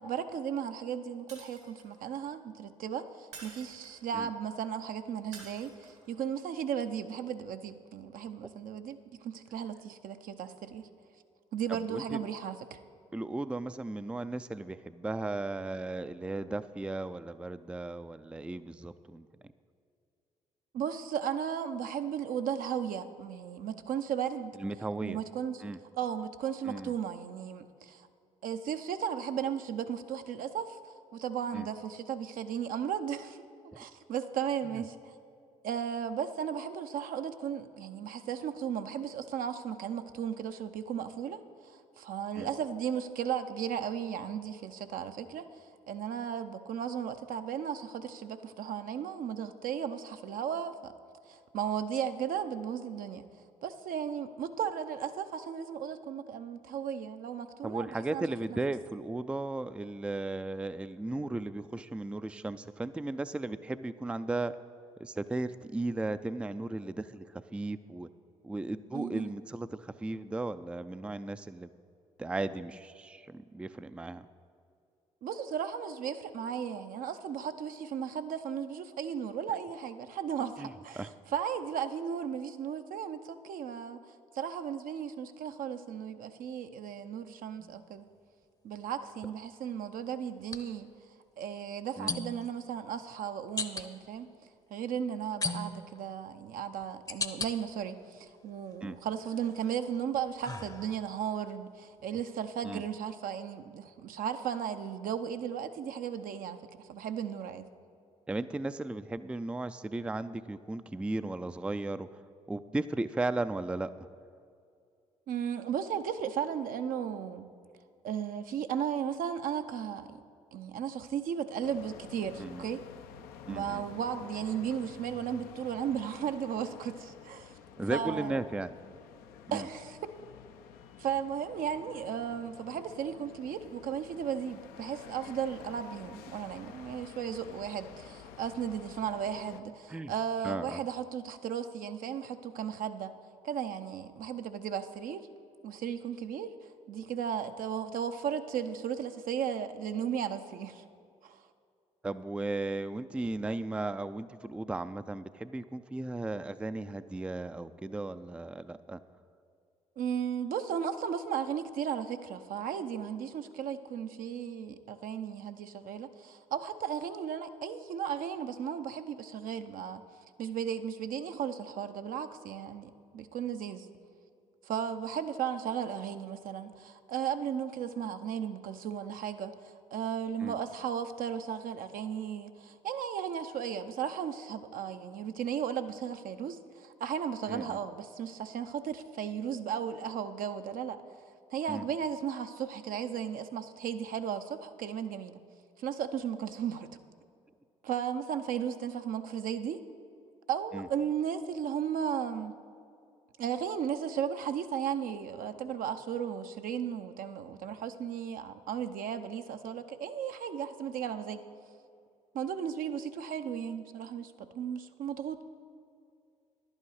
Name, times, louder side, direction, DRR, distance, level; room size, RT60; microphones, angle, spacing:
voice 1, 0.0-10.9 11.5-12.8 20.7-24.5 25.0-25.6 26.0-28.0 28.4-30.8 31.1-33.4 33.8-35.0 35.6-50.9 51.3-53.3 53.6-58.6 68.9-69.3 75.2-84.0 84.3-88.1 88.6-90.9 91.4-94.3 94.7-107.7 115.3-117.5 118.0-120.2 120.5-122.8 123.5-127.5 127.9-128.4 129.5-130.0 131.0-143.1 143.4-145.3 145.6-146.5 146.9-150.8 151.2-151.4 160.0-170.0 170.4-173.9 174.6-191.0 191.5-195.4 195.8-196.9 197.8-199.8 200.5-202.6 203.4-211.4 212.3-215.4, right 8 dB, 65° right, 9 dB, 0.6 m, -35 dB
Shatter, 1.3-2.0 3.3-4.1 5.3-6.1, right 4 dB, 80° right, 2.0 m, -50 dB
voice 2, 11.7-12.2 13.1-19.3 24.6-25.2 25.6-25.8 26.6-26.9 31.5-31.7 34.7-34.8 42.3-42.5 57.6-64.5 65.0-68.1 68.4-71.7 72.2-74.3 80.6-81.1 92.0-92.2 98.8-99.0 102.6-102.8 108.3-112.2 112.5-114.1 122.4-122.7 123.5-123.8 127.8-128.7 129.5-129.7 139.9-140.1 140.4-140.8 152.0-159.0 180.4-180.6 187.5-187.8 191.7-191.9 200.7-200.9, right 2 dB, 5° right, 12 dB, 0.3 m, -36 dB
sound 1, 87.6-87.8 90.4-90.6 92.1-92.5 93.6-93.9 95.4-96.0 96.6-97.5 98.1-98.7 99.2-101.2, left 3 dB, 25° left, 0.7 m, -37 dB
sound 2, 121.6-139.6, left 9 dB, 75° left, 0.5 m, -50 dB
11.0 x 8.6 x 4.8 m, 2.4 s
hypercardioid pair, 50°, 16 cm